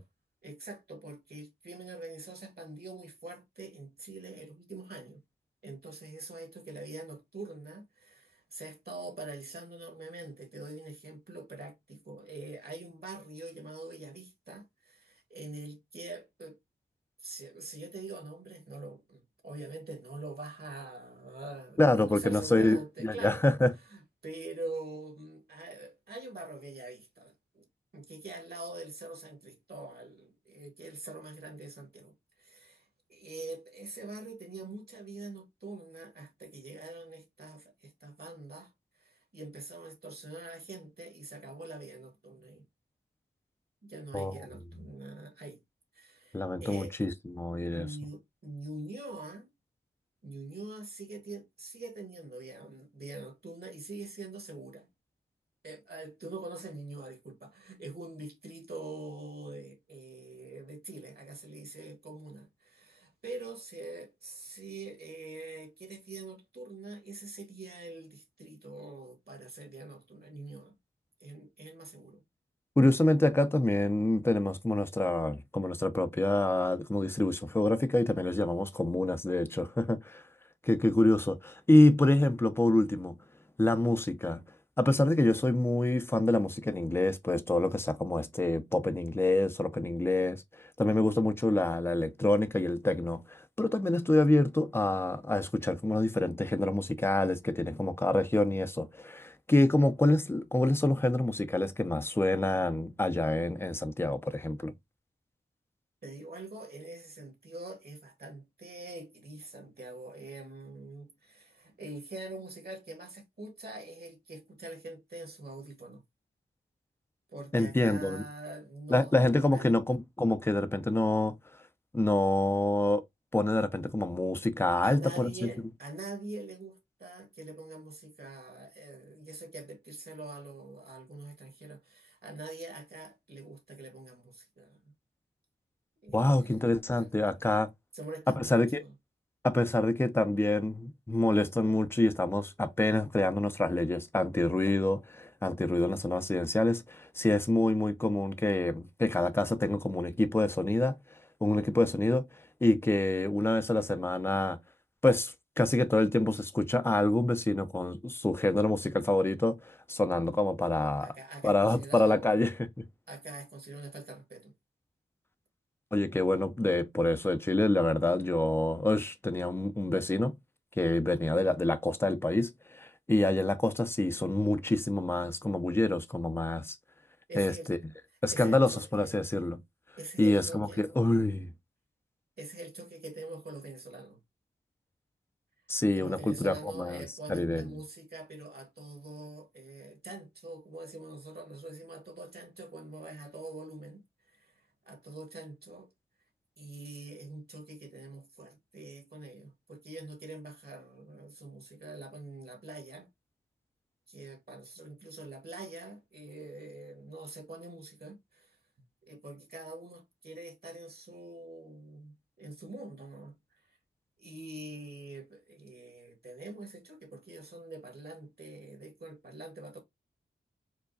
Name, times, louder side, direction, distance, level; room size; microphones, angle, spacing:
voice 1, 0.4-5.2 5.6-16.6 17.2-23.5 23.9-27.6 27.9-32.1 32.4-38.7 39.0-42.6 43.8-45.6 45.9-47.0 47.6-49.5 50.2-54.9 55.6-70.7 71.2-72.2 106.0-116.0 117.3-119.8 124.8-134.9 136.0-137.4 137.9-138.9 160.7-162.3 163.1-164.5 177.3-177.7 178.3-179.2 180.0-180.8 182.4-184.2 185.9-194.0 194.3-195.9 196.6-203.1 204.1-208.6 209.0-213.6 214.2-219.8, right 2 dB, 50° right, 1.3 m, -44 dB
voice 2, 21.8-22.8 23.0-23.7 44.1-44.3 46.3-47.9 72.8-80.2 80.6-83.2 83.6-84.4 84.8-90.4 90.8-104.7 117.5-118.2 118.9-121.3 121.9-123.0 123.3-125.5 136.1-137.7 138.4-138.8 139.4-151.0 151.4-152.2 152.6-154.6 155.0-159.6 159.9-161.1 161.4-162.8 165.9-170.3 170.8-176.8 177.3-177.8 178.2-179.6 180.2-181.5 185.7-187.6, left 2 dB, 10° left, 0.4 m, -27 dB
4.6 x 2.2 x 2.5 m
wide cardioid pair, 80°, 20 cm